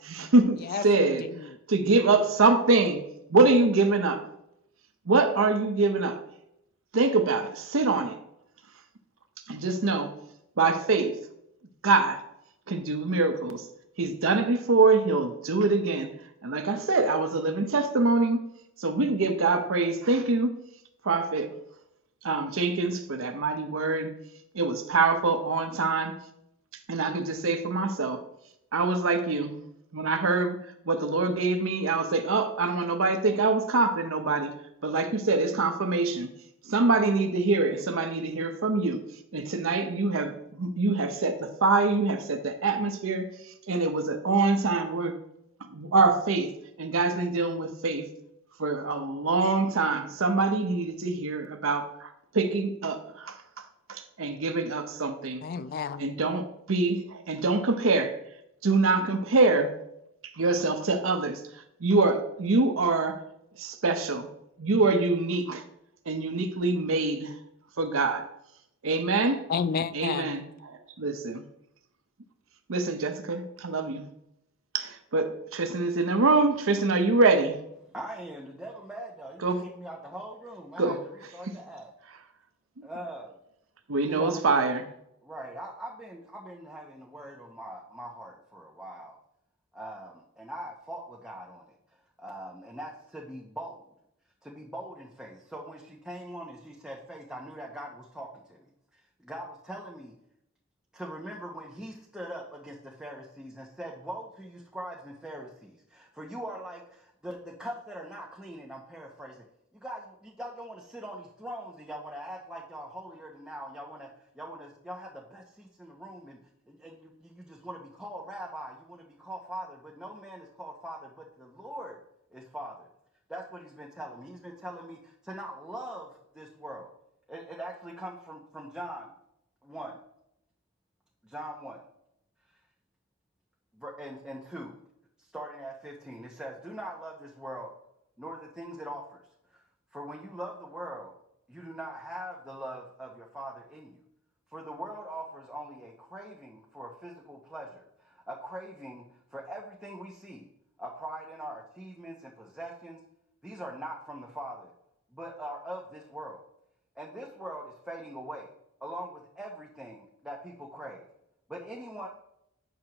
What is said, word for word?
said to give up something. What are you giving up? What are you giving up? Think about it. Sit on it. And just know, by faith, God can do miracles. He's done it before. He'll do it again. And like I said, I was a living testimony. So we can give God praise. Thank you, Prophet um, Jenkins, for that mighty word. It was powerful, on time. And I can just say for myself, I was like you. When I heard what the Lord gave me, I was like, oh, I don't want nobody to think I was confident, nobody. But like you said, it's confirmation. Somebody need to hear it. Somebody need to hear it from you. And tonight you have you have set the fire. You have set the atmosphere. And it was an on-time word, our faith. And God's been dealing with faith for a long time. Somebody needed to hear about picking up and giving up something. Amen. And don't be, and don't compare. Do not compare yourself to others. You are, you are special. You are unique and uniquely made for God. Amen? Amen. Amen. Listen. Listen, Jessica, I love you. But Tristan is in the room. Tristan, are you ready? I am. The devil mad, though. You Go. Kicked me out the whole room. I Go. Had to restart the app. Uh, we know it's fire. Right. I, I've been I've been having a word on my, my heart for a while. Um, and I fought with God on it. Um, and that's to be bold. To be bold in faith. So when she came on and she said faith, I knew that God was talking to me. God was telling me to remember when he stood up against the Pharisees and said, woe to you scribes and Pharisees, for you are like the, the cups that are not clean, and I'm paraphrasing. You guys, you, y'all don't want to sit on these thrones and y'all want to act like y'all holier than now, and y'all want to, y'all want to, y'all have the best seats in the room, and, and you, you just want to be called rabbi, you want to be called father, but no man is called father, but the Lord is father. That's what he's been telling me. He's been telling me to not love this world. It, it actually comes from, from John one. John one and, and two, starting at fifteen. It says, do not love this world, nor the things it offers. For when you love the world, you do not have the love of your Father in you. For the world offers only a craving for physical pleasure, a craving for everything we see, a pride in our achievements and possessions. These are not from the Father, but are of this world. And this world is fading away, along with everything that people crave. But anyone,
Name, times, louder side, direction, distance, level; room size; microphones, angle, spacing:
voice 1, 0.1-0.5 0.8-1.3 1.7-3.0 3.3-4.3 5.1-6.2 6.9-8.2 9.5-10.1 10.6-11.2 11.8-12.2 12.7-13.6 14.0-16.1 16.4-18.4 18.8-20.6 21.0-21.5 22.2-24.2 24.5-26.1 26.9-28.2 28.7-29.6 29.9-30.6 30.9-34.5 34.8-36.3 36.7-39.0 39.3-43.3 43.7-45.2 45.7-46.5 46.8-48.1 48.6-52.1 52.3-53.4 53.9-55.4 56.0-58.2 58.6-59.7 60.4-61.4 61.8-63.2 63.6-64.3 64.6-65.6 66.1-67.3 67.8-68.2 68.8-69.4 69.9-71.4 72.7-74.0 74.7-77.6 79.4-79.6 80.8-81.0 83.9-84.8, right 3 dB, 85° right, 0.8 m, -25 dB
voice 2, 0.6-1.6 55.4-56.1 69.5-70.4, left 6 dB, 45° left, 0.3 m, -31 dB
voice 3, 77.9-81.9 82.8-83.3 84.0-84.4 85.2-89.1 89.7-91.7 92.2-93.8 94.4-98.7 99.2-100.1 100.9-109.4 109.7-114.1 114.3-116.4 116.7-122.0 122.3-122.9 123.3-126.1 126.3-126.9 127.3-129.1 129.6-130.0 131.2-131.8 133.7-134.8 135.3-137.7 138.2-139.2 139.9-141.1 141.5-144.0 144.5-149.0 149.3-150.5 150.8-153.0 153.4-154.7 155.1-156.4 157.0-158.5 158.8-161.0 161.5-162.1, right 1 dB, 5° right, 0.8 m, -42 dB
9.1 x 6.2 x 2.9 m
head